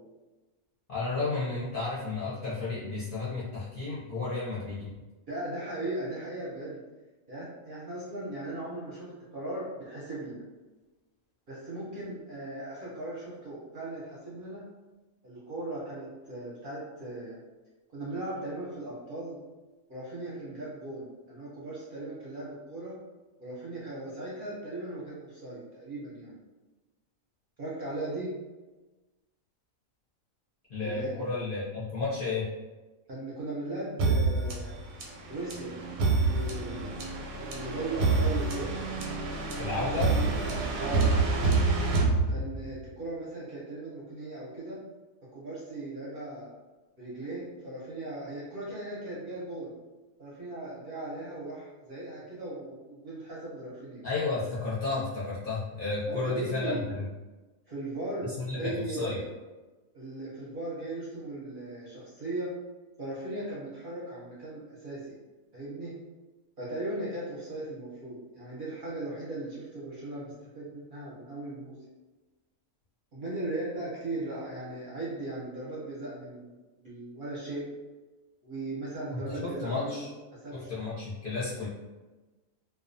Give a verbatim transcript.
على الرغم ان انت عارف ان اكتر فريق بيستفاد من التحكيم هو ريال مدريد. ده ده حقيقة، ده حقيقة بجد. يعني يعني احنا اصلا، يعني انا عمري ما شفت قرار بيتحسب لي، بس ممكن آه اخر قرار شفته فعلا يتحسب لي انا. الكورة كانت آه بتاعت آه كنا بنلعب تقريبا في الابطال، ورافينيا كان جاب جون، يعني هو كوبارسي تقريبا كان لاعب الكورة، ورافينيا كان هو ساعتها تقريبا هو كان اوفسايد تقريبا يعني. اتفرجت عليها دي. اللي الكرة اللي كانت في ماتش ايه؟ كان كنا بنلعب آه روسيا في في دوري الابطال وكده. في العودة. اه، كانت الكرة مثلا كانت تقريبا ركنية أو كده، فكوبارسي لعبها برجليه، فرافينيا هي الكرة كده كده كانت جاية جون، فرافينيا جه عليها وراح زايقها كده و- والجون اتحسب لرافينيا. ايوه افتكرتها افتكرتها اه، الكرة دي لقيت فعلا ال... كانت في الفار اسمها كانت جاي، اوفسايد. ال- في الفار جاي يرسموا الشخصية، فرافينيا كان متحرك عن مكانه الأساسي، فاهمني؟ فتقريبا هي كانت اوفسايد المفروض، يعني دي الحاجة الوحيدة اللي شفت برشلونة بيستفاد منها من أول الموسم. ومن الريال بقى كتير، يعني عد يعني ضربات جزاء من بال- ولا شيء، ومثلا انت ضربات شفت جزاء منهم ما ماتش شفت اتحسبش. الماتش الكلاسيكو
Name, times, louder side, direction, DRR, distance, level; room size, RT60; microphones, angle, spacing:
voice 1, 0.9-4.9 30.7-32.5 39.6-40.2 54.0-57.0 58.2-59.2 79.1-80.1 80.5-81.7, left 3 dB, 55° left, -9 dB, 0.6 m, -32 dB
voice 2, 5.3-6.8 7.3-10.4 11.5-14.6 15.2-17.4 17.9-19.4 19.9-23.0 23.4-26.4 27.6-28.3 30.8-31.1 33.1-34.7 35.3-35.7 36.3-37.0 37.5-38.7 40.8-41.1 42.3-44.8 45.3-46.5 47.0-49.7 50.2-54.0 56.1-56.8 57.7-59.3 59.9-62.5 63.0-65.2 65.5-65.9 66.6-71.8 73.1-77.7 78.4-80.1 80.4-80.7, right 2 dB, 50° right, -8 dB, 0.7 m, -38 dB
sound 1, 34.0-42.8, right 3 dB, 90° right, 1.0 m, -28 dB
2.3 x 2.3 x 2.5 m, 1.2 s
omnidirectional pair, 1.5 m